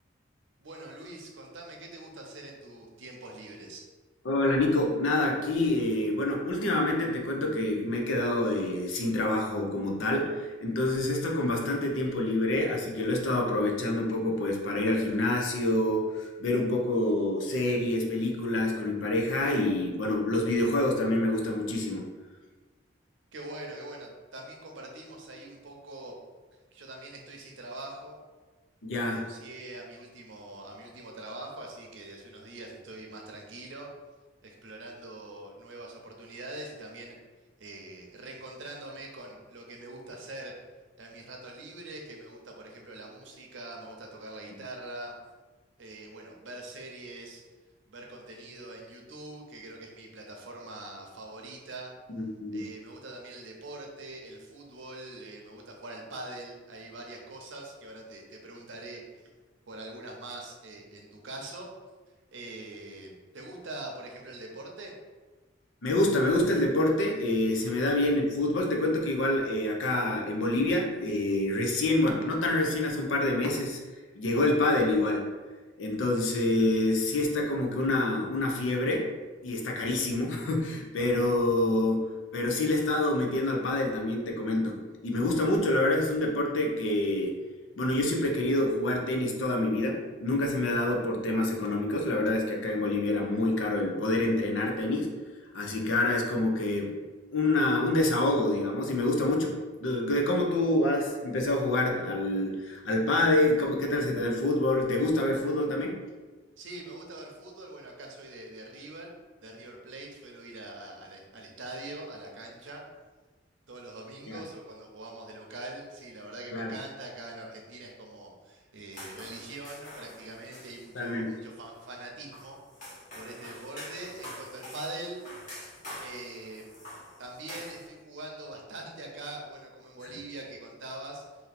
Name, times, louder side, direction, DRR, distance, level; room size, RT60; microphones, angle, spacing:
voice 1, 0.6-3.8 23.3-26.1 26.7-28.2 29.0-33.9 34.4-37.2 37.6-40.5 41.0-45.1 45.8-47.4 47.9-51.9 52.5-59.0 59.7-61.7 62.3-64.9 106.6-109.1 109.4-112.8 113.7-122.6 123.1-125.2 126.0-126.7 127.2-131.2, right 2 dB, 70° right, 1 dB, 0.7 m, -43 dB
voice 2, 4.2-22.1 28.8-29.2 52.1-52.7 65.8-73.8 74.1-75.2 75.8-79.1 79.4-82.1 82.3-87.3 87.8-95.1 95.5-96.9 97.3-106.0 114.3-114.4 116.5-116.7 120.9-121.3, left 1 dB, 90° left, 0 dB, 0.6 m, -27 dB
sound 1, 118.9-127.9, left 1 dB, 40° left, 1.1 m, -46 dB
2.7 x 2.7 x 4.1 m, 1.3 s
head